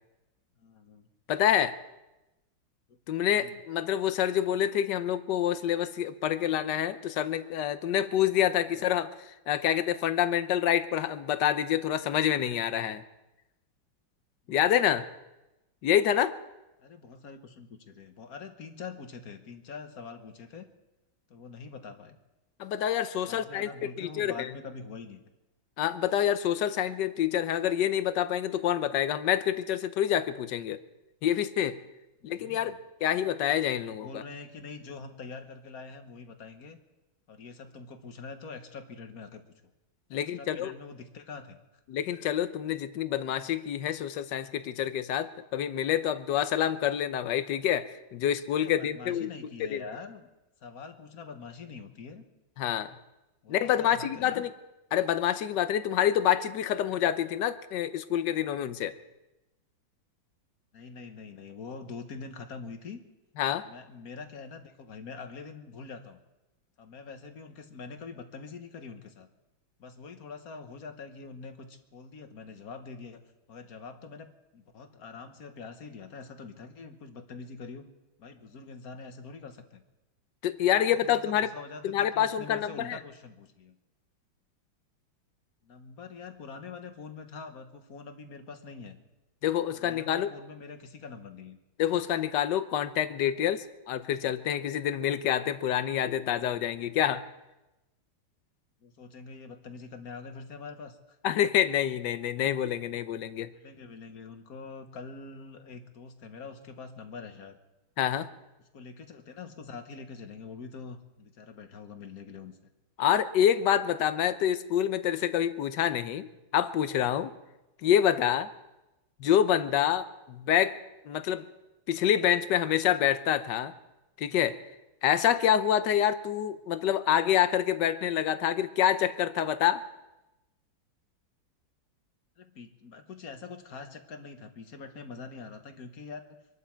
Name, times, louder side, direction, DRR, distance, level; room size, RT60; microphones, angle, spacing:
voice 1, 0.6-1.1 2.9-3.0 3.3-3.6 8.7-8.9 16.8-20.7 21.3-22.2 23.2-25.2 32.2-32.8 34.0-36.8 37.3-39.4 40.1-41.6 48.6-50.3 50.6-52.2 53.4-54.4 60.7-63.0 63.6-66.2 66.8-69.3 69.8-73.2 73.5-77.9 78.2-79.8 80.8-83.8 85.6-89.0 89.7-91.6 98.8-101.2 103.5-107.6 108.7-112.5 132.4-136.3, left 4 dB, 50° left, 7 dB, 1.6 m, -44 dB
voice 2, 1.3-1.7 3.1-13.0 14.5-15.0 15.8-16.3 22.6-24.5 25.8-30.8 31.2-31.8 32.2-34.2 40.1-40.7 41.9-49.3 49.7-49.8 52.6-52.9 53.5-54.5 54.9-58.9 63.4-63.6 80.4-81.5 81.8-83.0 89.4-90.3 91.8-97.2 101.2-103.5 108.0-108.3 113.0-116.3 116.5-117.3 117.8-118.5 119.2-120.7 121.0-121.4 121.9-123.7 124.2-124.5 125.0-129.8, left 10 dB, 65° left, 11 dB, 1.4 m, -27 dB
25.0 x 12.0 x 4.6 m, 0.99 s
omnidirectional pair, 2.1 m